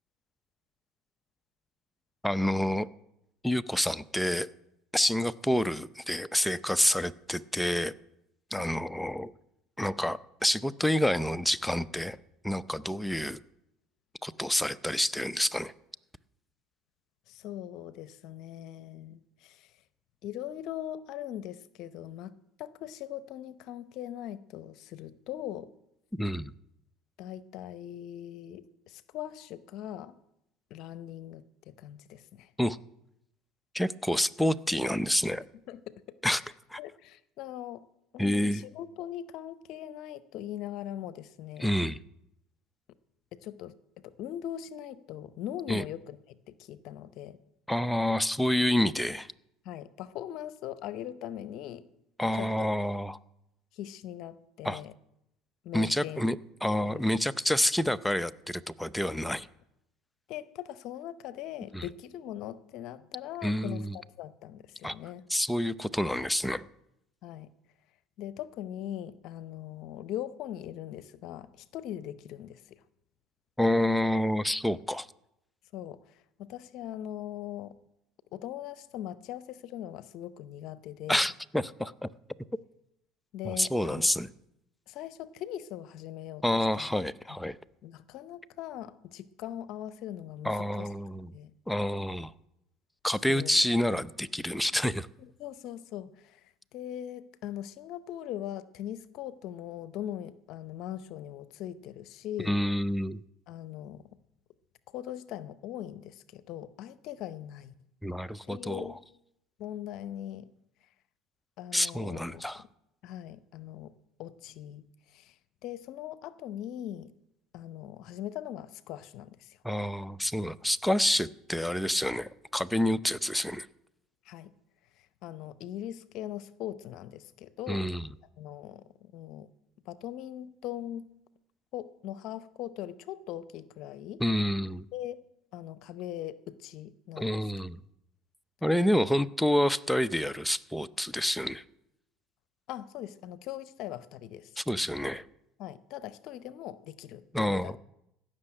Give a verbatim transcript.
あの、ゆうこさんってシンガポールで生活されてて、あの、なんか仕事以外の時間ってなんかどういうことをされたりしてるんですかね。そうですね。いろいろあるんですけど、全く仕事に関係ないとすると、うん。だいたいスクワッシュかランニングって感じですね。うん。結構スポーティーなんですね。あの、えまあ、仕え、事に関係ないと言いながらもですね、うん。ちょっとやっぱ運動しないと脳にも良え、くないって聞いたので、ああ、そういう意味で。はい、パフォーマンスを上げるためにちょっとあ必死になっあ、あ、てメめちゃ、ンテインめ、あー、めちゃくちゃ好きだからやってるとかではない。で、ただその中でできるものってなったらうん。うこの2ん。つだったんですよあ、ね。そういうことなんですね。はい。で、特にあの両方にいるんですが、一人でできるんですよ。ああ、そうか。そう。私あのお友達と待ち合わせするのがすごく苦手で、あ、で、そうあのなんですね。最初テニスを始めようとしああ、たんではい、すが、はい。なかなか時間を合わせるのが難しくあて、あ、ああ、壁打そう。ちならできるみたいな。そうそうそう。で、あのシンガポールはテニスコートもどの、あのマンションにもついてるうし、ーん、あのコート自体も多いんですけど、相手がいないっなるほていうど。問題に、あそうなの、んだ。はい、あの、落ち。で、その後に、あの、始めたのがスクワッシュなんですよ。ああ、そうなの。スカッシュってあれですよね。壁に打つやつですよね。はい。あの、イギリス系のスポーツなんですけど、うん。あの、バドミントンのハーフコートよりちょっと大きいくらいうん。で、あの、壁打ちなうんですけど、ん。あれでも本当は二人でやるスポーツですよね。あ、そうです。あの、競技自体はふたりです。そうですよね。はい。ただ一人でもできるっていうぐらあい。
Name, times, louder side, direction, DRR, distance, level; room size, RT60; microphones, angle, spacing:
voice 1, 2.2-2.9 3.4-4.5 4.9-7.9 8.5-9.3 9.8-12.2 12.4-13.4 14.2-15.7 26.2-26.5 32.6-32.8 33.7-35.4 36.2-36.4 36.7-36.8 38.2-38.6 41.6-42.0 45.7-45.8 47.7-49.3 52.2-53.2 54.6-54.8 55.7-59.5 61.7-61.9 63.4-64.0 64.8-65.0 65.3-66.6 73.6-75.1 81.1-82.1 83.4-84.3 86.4-87.6 90.4-91.3 91.7-92.3 93.0-95.1 102.4-103.2 108.0-109.0 111.7-112.6 119.6-123.7 127.7-128.1 134.2-134.9 137.2-137.8 138.6-141.6 144.6-145.2 147.3-147.8, left 1 dB, 5° left, 13 dB, 0.6 m, -28 dB
voice 2, 17.3-19.7 20.2-25.7 27.2-30.2 30.7-32.5 35.7-35.8 36.8-37.9 38.1-41.7 43.3-43.8 44.0-47.4 49.6-51.9 52.4-52.7 53.7-54.9 55.6-56.2 56.8-57.0 60.3-65.2 67.2-67.5 68.2-72.8 75.7-77.8 78.3-81.3 83.3-84.1 84.9-86.9 87.3-87.4 87.8-90.9 91.3-91.5 93.3-93.5 95.2-102.6 103.5-104.0 104.9-107.7 108.4-109.0 109.6-110.5 111.6-112.4 113.0-115.4 115.6-117.1 117.5-119.6 124.2-124.5 125.0-127.9 128.4-129.5 129.9-131.1 131.7-134.2 134.9-135.2 135.5-137.4 142.7-144.5 145.6-147.7, left 11 dB, 65° left, 16 dB, 0.7 m, -41 dB
16.0 x 6.5 x 8.8 m, 0.83 s
supercardioid pair, 85°, 0 cm